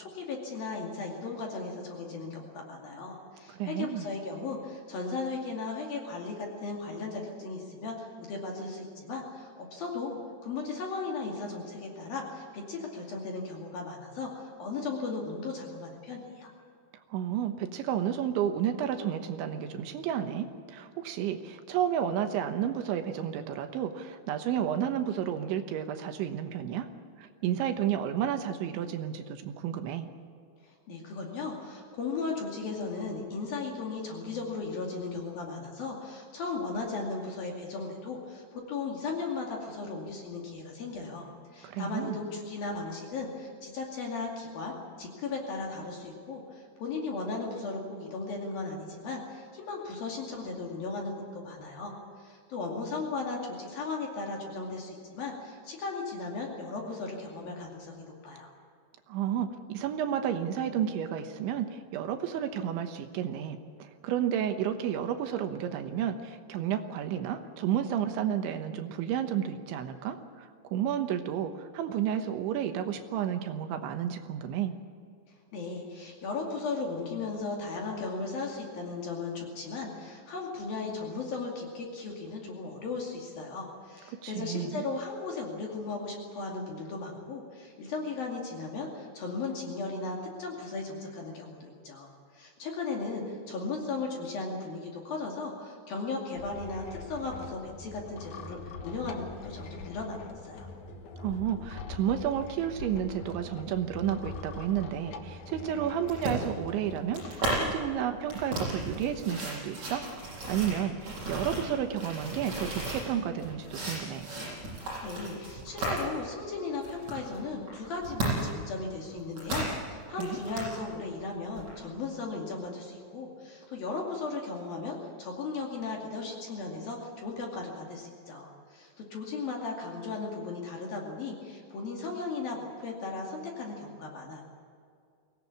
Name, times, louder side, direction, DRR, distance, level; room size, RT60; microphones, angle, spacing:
voice 1, 0.0-16.5 30.6-41.3 41.5-44.7 45.0-51.9 52.2-58.5 75.5-92.1 92.3-100.7 114.7-134.4, left 4 dB, 55° left, 0 dB, 3.8 m, -36 dB
voice 2, 3.5-4.1 17.1-26.9 27.2-30.1 41.6-42.2 59.1-74.7 84.2-84.9 101.2-110.0 110.5-114.3 120.2-120.4, right 9 dB, 75° right, 7 dB, 3.3 m, -31 dB
sound 1, 96.4-107.9, left 3 dB, 70° left, 1.8 m, -43 dB
sound 2, 106.1-107.6 108.2-113.1 113.4-116.0 116.4-116.5 116.8-118.6 118.9-119.7 120.0-120.8 121.6-121.7, right 2 dB, 35° right, 9.2 m, -35 dB
23.5 x 18.0 x 8.5 m, 2.3 s
omnidirectional pair, 5.6 m